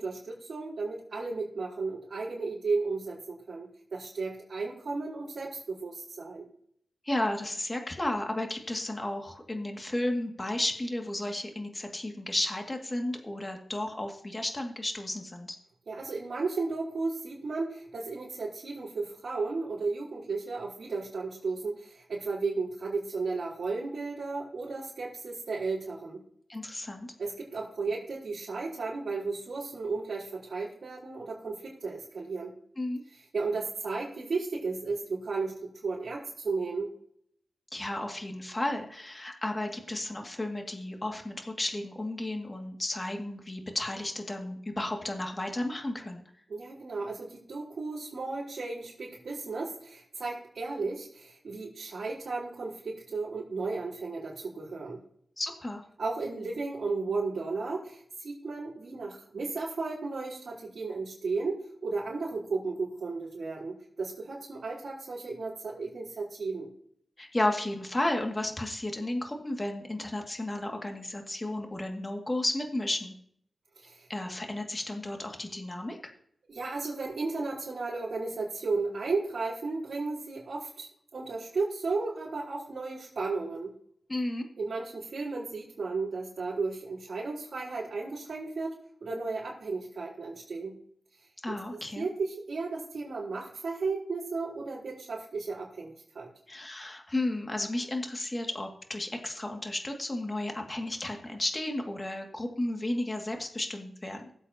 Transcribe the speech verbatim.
Unterstützung, damit alle mitmachen und eigene Ideen umsetzen können. Das stärkt Einkommen und Selbstbewusstsein. Ja, das ist ja klar. Aber gibt es denn auch in den Filmen Beispiele, wo solche Initiativen gescheitert sind oder doch auf Widerstand gestoßen sind? Ja, also in manchen Dokus sieht man, dass Initiativen für Frauen oder Jugendliche auf Widerstand stoßen, etwa wegen traditioneller Rollenbilder oder Skepsis der Älteren. Interessant. Es gibt auch Projekte, die scheitern, weil Ressourcen ungleich verteilt werden oder Konflikte eskalieren. Mhm. Ja, und das zeigt, wie wichtig es ist, lokale Strukturen ernst zu nehmen. Ja, auf jeden Fall. Aber gibt es denn auch Filme, die oft mit Rückschlägen umgehen und zeigen, wie Beteiligte dann überhaupt danach weitermachen können? Ja, genau. Also die Doku Small Change Big Business zeigt ehrlich, wie Scheitern, Konflikte und Neuanfänge dazugehören. Super. Auch in Living on One Dollar sieht man, wie nach Misserfolgen neue Strategien entstehen oder andere Gruppen gegründet werden. Das gehört zum Alltag solcher Initia- Initiativen. Ja, auf jeden Fall. Und was passiert in den Gruppen, wenn internationale Organisationen oder No-Gos mitmischen? Äh, verändert sich dann dort auch die Dynamik? Ja, also wenn internationale Organisationen eingreifen, bringen sie oft Unterstützung, aber auch neue Spannungen. Mhm. In manchen Filmen sieht man, dass dadurch Entscheidungsfreiheit eingeschränkt wird oder neue Abhängigkeiten entstehen. Ah, okay. Interessiert dich eher das Thema Machtverhältnisse oder wirtschaftliche Abhängigkeit? Hm, also mich interessiert, ob durch extra Unterstützung neue Abhängigkeiten entstehen oder Gruppen weniger selbstbestimmt werden.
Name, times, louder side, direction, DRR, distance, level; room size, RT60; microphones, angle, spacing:
voice 1, 0.0-6.5 15.9-26.2 27.2-32.5 33.1-36.9 46.5-55.0 56.0-66.7 73.8-74.1 76.5-80.9 81.1-83.7 84.6-90.7 91.2-96.3, right 3 dB, 65° right, -8 dB, 4.4 m, -34 dB
voice 2, 7.0-15.6 26.5-27.1 32.8-33.0 37.7-46.2 55.4-55.9 67.2-73.1 74.1-76.0 84.1-84.4 91.4-92.1 96.5-104.3, left 1 dB, 25° left, 2 dB, 2.3 m, -33 dB
20.5 x 8.0 x 2.9 m, 0.66 s
cardioid pair, 55°, 0 cm